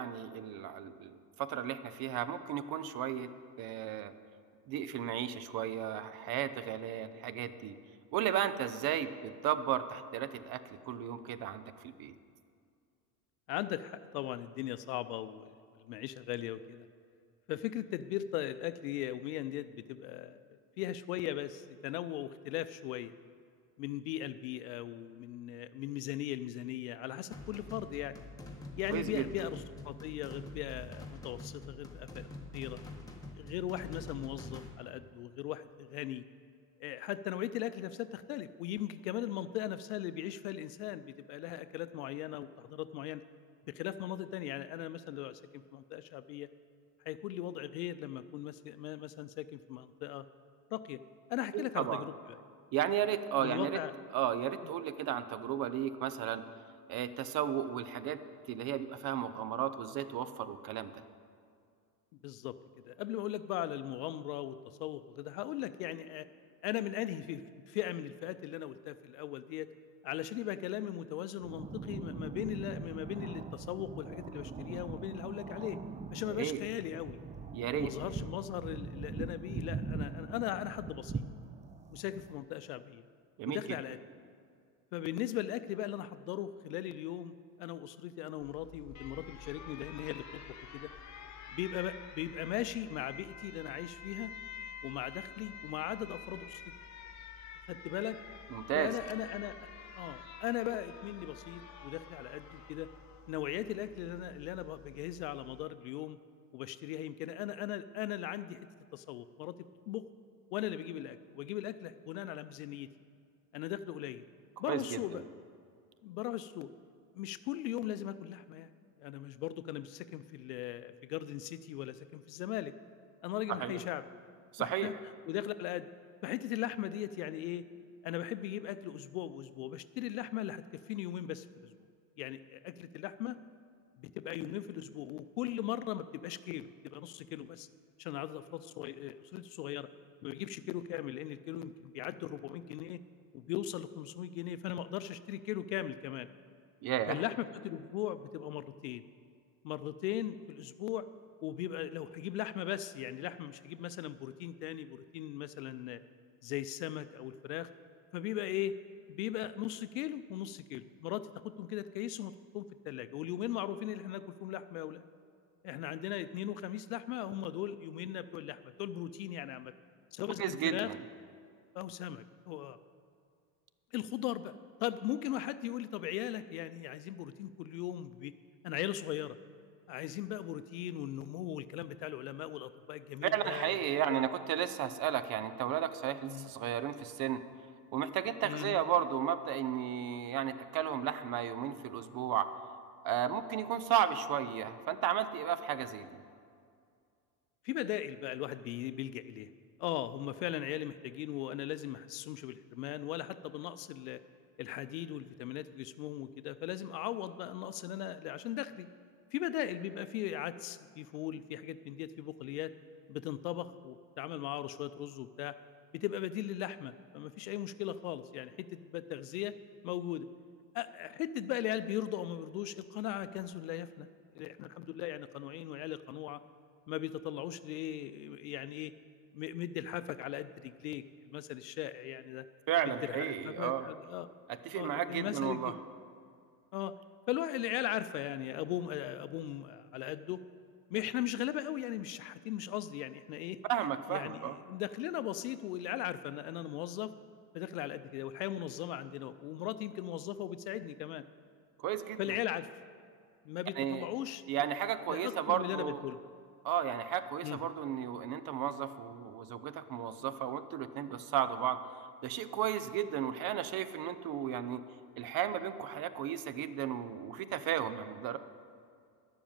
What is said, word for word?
يعني ال الفترة اللي إحنا فيها ممكن يكون شوية آآ ضيق في المعيشة شوية، حياة غلاء، الحاجات دي. قُل لي بقى أنت إزاي بتدبّر تحضيرات الأكل كل يوم كده عندك في البيت؟ عندك حق طبعًا الدنيا صعبة و والمعيشة غالية وكده، ففكرة تدبير ط الأكل يوميًا ديّة بتبقى فيها شوية بس تنوُّع واختلاف شوية، من بيئة لبيئة ومن من ميزانية لميزانية على حسب كل فرد يعني، يعني كويس بيئة جدًا. بيئة أرستقراطية غير بيئة متوسطة غير بيئة فقيرة، غير واحد مثلًا موظف على قدّه، غير واحد غني، آآ حتى نوعية الأكل نفسها بتختلف، ويمكن كمان المنطقة نفسها اللي بيعيش فيها الإنسان بتبقى لها أكلات معيّنة وتحضيرات معيّنة، بخلاف مناطق تانية، يعني أنا مثلًا لو ساكن في منطقة شعبية هيكون لي وضع غير لمّا أكون مس م مثلًا ساكن في منطقة راقية. أنا هاحكي أكيد لك عن طبعًا. تجربتي بقى، يعني يا ريت آه، يعني يا ريت الواقع آه، يا ريت تقول لي كده عن تجربة ليك مثلًا آآ التسوُّق والحاجات اللي هي بيبقى فيها مغامرات وإزاي توفّر والكلام ده. بالضبط كده. قبل ما أقول لك بقى على المغامرة والتسوق وكده، هاقول لك يعني آآ أنا من أنهي ف فئة من الفئات اللي أنا قُلتها في الأول ديّة، علشان يبقى كلامي متوازن ومنطقي ما ما بين ال ما بين ال التسوق والحاجات اللي باشتريها وما بين اللي هاقول لك عليه، عشان ما يا ابقاش ريت، خيالي أوي، يا وما ريت، يا اظهرش ريت. بمظهر ال اللي أنا بيه، لأ أنا أنا أنا أنا حد بسيط وساكن في منطقة شعبية جميل ودخلي على جدًا. قدّي. فبالنسبة للأكل بقى اللي أنا أحضّره خلال اليوم أنا وأسرتي أنا ومراتي، ويمكن مراتي بتشاركني لإن هي اللي بتطبخ وكده، بيبقى ب بيبقى ماشي مع بيئتي اللي أنا عايش فيها، ومع دخلي، ومع عدد أفراد أسرتي، خدت بالك؟ ممتاز. فأنا أنا أنا آه، أنا بقى إكمنّي بسيط ودخلي على قدّي وكده، نوعيات الأكل اللي أنا اللي أنا ب باجهزها على مدار اليوم وباشتريها، يمكن أنا أنا أنا اللي عندي حتّة التسوّق، مراتي بتطبخ وأنا اللي باجيب الأكل، وباجيب الأكل بناءً على ميزانيتي، أنا دخلي قليل، باروح كويس السوق بقى. جدًا. باروح السوق، مش كل يوم لازم آكل لحمة يعني، أنا مش برضُك أنا مش ساكن في ال في جاردن سيتي ولا ساكن في الزمالك، أنا راجل من حي صحيح، شعبي صحيح. وداخل على قدّي، فحتّة اللحمة ديّة يعني إيه، أنا باحب أجيب أكل أسبوع بأسبوع، باشتري اللحمة اللي هتكفّيني يومين بس في الأسبوع، يعني أكلة اللحمة بتبقى يومين في الأسبوع، وكل مرّة ما بتبقاش كيلو، بتبقى نُص كيلو بس، عشان عدد أفراد صغي آآ أسرتي صغيّرة، ما باجيبش كيلو كامل، لإن الكيلو يمكن بيعدّي الربعمية جنيه وبيوصل لخمسمية جنيه، فأنا ما أقدرش أشتري كيلو كامل كمان. ياه! فاللحمة بتاعة الأسبوع بتبقى مرّتين، مرّتين في الأسبوع، وبيبقى لو هاجيب لحمة بس، يعني لحمة مش هاجيب مثلًا بروتين تاني، بروتين مثلًا زي السمك أو الفراخ، فبيبقى إيه، بيبقى نُص كيلو ونُص كيلو، مراتي تاخدهم كده تكيّسهم وتحطهم في التلاجة، واليومين معروفين اللي إحنا ناكل فيهم لحمة يا أولاد، إحنا عندنا إتنين وخميس لحمة، هم دول يوميننا بتوع اللحمة، بتوع البروتين يعني عامةً، سواء إذا كويس كان فراخ جدًا. أو سمك، هو آه. الخضار بقى، طَب ممكن حد يقول لي طَب عيالك يعني عايزين بروتين كل يوم ب أنا عيالي صغيّرة، عايزين بقى بروتين والنمو والكلام بتاع العلماء والأطباء الجميل فعلًا ده حقيقي يعني، أنا كنت لسه هاسألك يعني أنت ولادك صحيح لسه صغيّرين في السِن ومحتاجين تغذية إمم. برضه، ومبدأ إن يعني تأكّلهم لحمة يومين في الأسبوع آآ ممكن يكون صعب شوية، فأنت عملت إيه بقى في حاجة زي دي؟ في بدائل بقى الواحد بي بيلجأ إليها، آه، هم فعلًا عيالي محتاجين وأنا لازم ما أحسّسهمش بالحرمان ولا حتى بنقص ال الحديد والفيتامينات في جسمهم وكده، فلازم أعوّض بقى النقص اللي أنا ل عشان دخلي. في بدائل بيبقى في عدس، في فول، في حاجات من ديّة، في بقوليات بتنطبخ وبتتعمل معاها شوية رز وبتاع، بتبقى بديل للحمة، فما فيش أي مشكلة خالص، يعني حتّة بقى التغذية موجودة. أ حتّة بقى العيال بيرضوا أو ما بيرضوش، القناعة كنز لا يفنى، إحنا الحمد لله يعني قنوعين وعيالي قنوعة ما بيتطلّعوش لإيه، يعني إيه، م مِد لحافك على قد رجليك، المثل الشائع يعني ده، فعلًا مِد لح حقيقي لحافك على آه، آه، أتّفق آه، معاك جدًا المثل الج والله. آه، فالوا العيال عارفة يعني أبوهم آآ أبوهم على قدّه، م إحنا مش غلابة أوي يعني، مش شحاتين مش قصدي، يعني إحنا إيه، فاهمك، فاهمك يعني آه. دخلنا بسيط والعيال عارفة إن أنا موظّف، فدخلي على قد كده والحياة منظّمة عندنا ومراتي يمكن موظّفة وبتساعدني كمان، كويس جدًا. فالعيال عارفة، ما يعني بيتطلّعوش يعني حاجة كويسة لأكتر من اللي أنا بادّيه برضه. لهم. آه، يعني حاجة كويسة إمم. برضه إن إن أنت موظّف و وزوجتك موظّفة وأنتم الاتنين بتساعدوا بعض، ده شيء كويس جدًا، والحقيقة أنا شايف إن أنتم يعني الحياة ما بينكم حياة كويسة جدًا و وفي تفاهم يعني لدر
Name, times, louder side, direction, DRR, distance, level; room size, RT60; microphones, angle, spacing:
voice 1, 0.0-3.3 3.6-4.1 4.7-7.7 8.1-12.1 28.9-29.3 51.5-52.1 52.7-53.8 54.1-56.4 56.9-58.2 58.5-60.9 76.3-76.6 77.5-77.9 83.4-83.6 98.5-98.9 114.7-115.0 123.5-123.8 124.5-124.9 146.8-147.2 170.4-171.0 183.2-187.4 187.9-192.5 193.0-196.2 232.7-233.9 234.5-235.7 243.7-244.6 251.8-252.4 253.8-254.1 254.5-256.0 256.6-261.8 262.2-264.8 265.2-268.4, right 10 dB, 50° right, 13 dB, 0.8 m, -34 dB
voice 2, 13.5-15.5 15.8-16.9 17.5-20.4 20.8-23.1 23.8-28.2 28.8-32.8 33.4-36.2 36.8-43.2 43.7-46.5 47.1-50.2 50.7-51.0 51.3-52.4 53.4-53.9 62.2-62.6 62.8-66.2 66.6-69.7 70.0-75.8 76.1-77.2 77.7-81.2 81.9-83.0 83.5-84.0 84.9-90.9 91.5-94.3 94.8-96.6 97.7-98.2 98.7-99.5 100.0-102.9 103.3-106.2 106.5-108.6 108.9-109.5 109.9-110.1 110.5-112.9 113.5-114.2 114.6-115.2 116.0-116.7 117.2-118.7 119.0-122.7 123.2-124.0 124.6-124.9 125.3-125.9 126.2-127.7 128.0-131.7 132.2-133.4 134.0-137.7 138.0-139.9 140.2-143.0 143.3-146.3 147.1-149.1 149.6-151.1 151.4-156.0 156.4-157.7 158.1-158.7 159.1-165.0 165.6-169.7 170.1-170.9 171.7-172.8 173.9-174.5 174.8-178.3 178.6-179.4 179.9-184.2 186.3-186.5 188.4-188.8 197.6-199.5 199.8-204.2 204.6-208.9 209.3-212.7 213.1-215.5 215.9-219.5 219.8-220.3 220.7-224.1 224.3-226.4 226.9-228.9 229.3-232.5 232.8-234.3 234.7-235.7 236.7-236.9 237.3-240.4 240.9-243.6 244.1-247.1 247.5-251.2 252.2-252.7 253.4-254.4 255.1-256.2 257.4-257.6, left 13 dB, 80° left, 13 dB, 0.6 m, -38 dB
sound 1, 27.3-34.7, left 2 dB, 10° left, 1.7 m, -46 dB
sound 2, 71.4-82.4, right 4 dB, 15° right, 0.5 m, -42 dB
Alarm, 88.4-105.6, left 7 dB, 35° left, 1.2 m, -49 dB
11.5 x 7.0 x 8.9 m, 2.2 s
hypercardioid pair, 80°, 46 cm